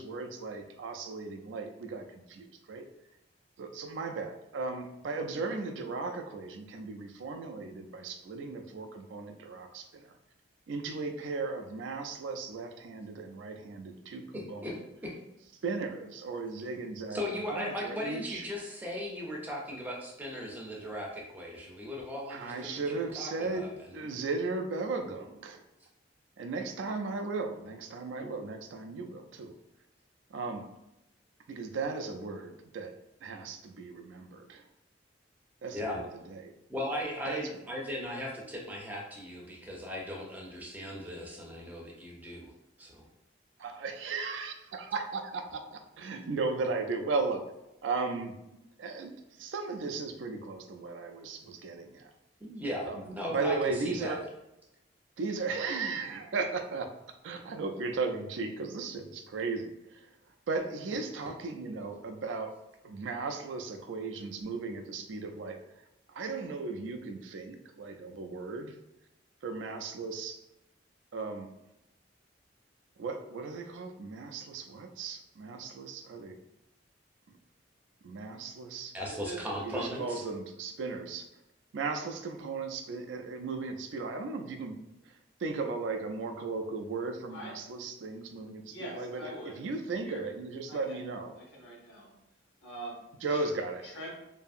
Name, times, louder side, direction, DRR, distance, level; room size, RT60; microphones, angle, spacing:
voice 1, 0.0-2.9 3.6-10.2 10.7-14.2 14.5-14.8 15.6-17.2 17.5-18.4 22.3-25.6 26.4-29.5 30.3-30.7 31.5-33.0 33.2-34.6 35.6-36.5 37.3-37.4 43.6-47.4 47.8-48.3 48.8-52.1 52.9-53.0 53.3-54.2 55.2-56.9 57.2-60.1 60.5-62.5 62.8-65.6 66.1-68.8 69.4-70.4 71.1-71.5 73.0-76.4 78.0-78.9 79.6-81.3 81.7-84.8 85.4-89.3 89.6-91.3 93.2-93.9, right 4 dB, 85° right, 5 dB, 0.4 m, -36 dB
voice 2, 14.3-15.2 17.1-24.2 35.7-36.0 36.7-42.5 42.8-43.0 52.4-54.2 78.9-80.2, left 1 dB, 10° right, -2 dB, 0.5 m, -38 dB
voice 3, 79.1-80.1 87.3-87.6 88.6-89.6 90.0-90.3 90.7-91.0 91.4-92.1 92.6-93.5 93.8-94.1, right 1 dB, 75° left, -2 dB, 0.9 m, -44 dB
2.7 x 2.6 x 2.4 m, 0.90 s
head